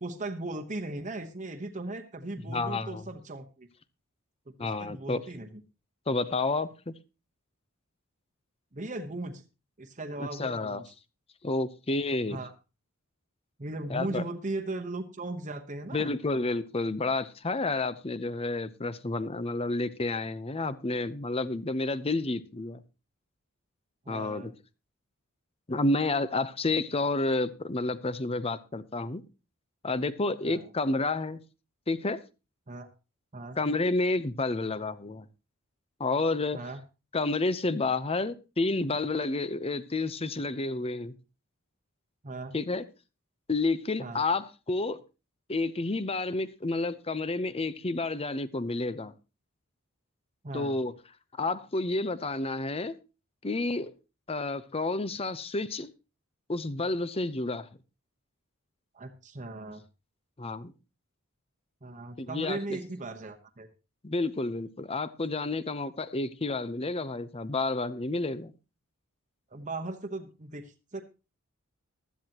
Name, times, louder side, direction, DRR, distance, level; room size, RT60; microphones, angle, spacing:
voice 1, 0.0-3.7 4.5-5.6 8.7-9.4 9.8-10.8 12.3-12.5 13.6-16.1 24.0-24.5 30.4-30.7 32.7-32.9 33.3-33.6 36.5-36.8 42.2-42.5 44.0-44.2 50.4-50.8 58.9-59.8 61.8-63.7 69.5-71.0, right 2 dB, 35° right, 5 dB, 1.1 m, -38 dB
voice 2, 2.5-3.0 4.6-5.2 6.1-6.9 10.4-10.8 11.4-12.4 13.9-14.2 15.9-22.8 24.1-24.5 25.7-29.2 29.8-31.4 31.9-32.2 33.6-35.3 36.0-36.6 37.1-41.1 42.5-42.8 43.5-45.0 45.5-49.1 50.5-50.9 51.4-52.9 53.4-53.9 54.3-55.9 56.5-57.7 60.4-60.7 62.2-62.8 64.0-68.5, left 2 dB, 25° left, 14 dB, 0.7 m, -30 dB
15.5 x 12.5 x 2.9 m, 0.30 s
head